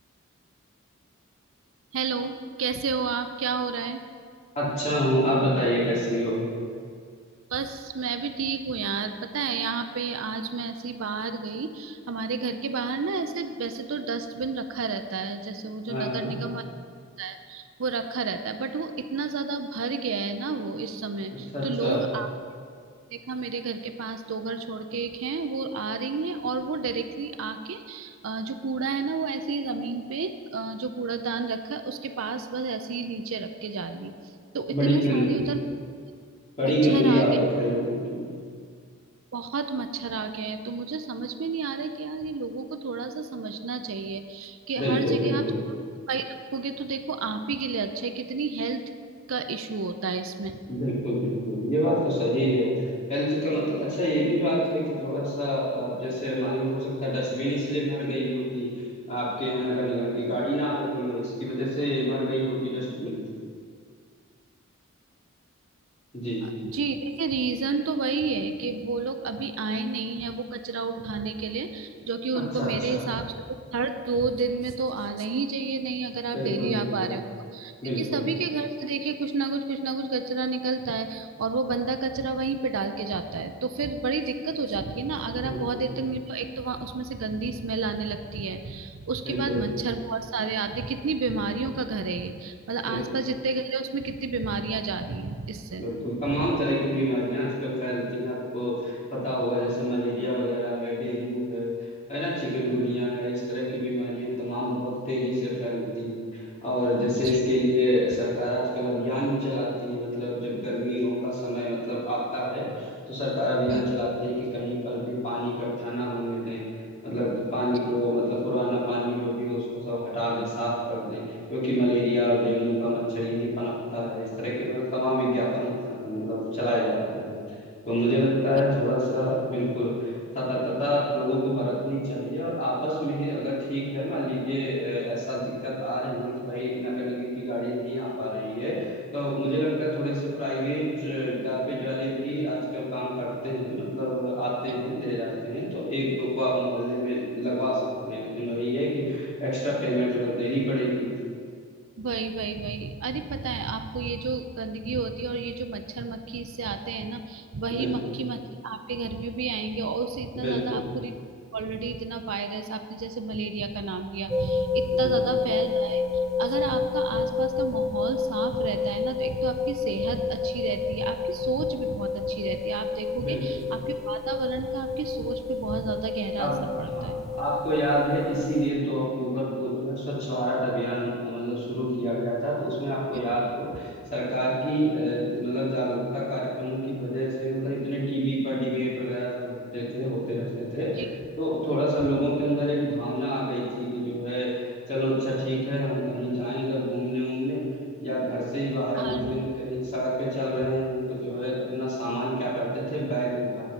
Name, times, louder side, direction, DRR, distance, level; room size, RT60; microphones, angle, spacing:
voice 1, 1.9-4.0 7.5-16.6 17.2-22.3 23.1-34.1 34.5-35.6 36.6-37.3 39.3-45.4 46.1-48.9 49.3-50.6 66.4-77.2 77.5-95.8 96.4-96.5 107.2-107.4 113.7-113.8 144.7-144.9 152.0-161.1 161.5-166.0 166.4-177.2 191.0-191.1 199.0-199.4, right 4 dB, 70° right, 9 dB, 0.5 m, -31 dB
voice 2, 4.5-6.4 15.9-16.4 21.5-22.0 34.7-35.3 36.6-38.2 44.8-45.6 50.7-52.7 53.1-58.7 59.1-63.2 66.1-66.4 72.3-73.0 76.3-77.1 77.8-78.2 85.4-85.9 89.2-89.6 92.8-93.0 95.8-101.7 102.1-116.7 117.0-127.4 127.8-151.1 157.7-158.1 160.3-160.8 164.9-165.3 173.2-173.7 176.4-176.5 176.9-191.0 191.4-197.6 198.0-203.6, equal, 30° left, -7 dB, 3.1 m, -27 dB
sound 1, 164.3-178.7, left 4 dB, ahead, 0.6 m, -29 dB
8.7 x 8.4 x 5.6 m, 2.1 s
head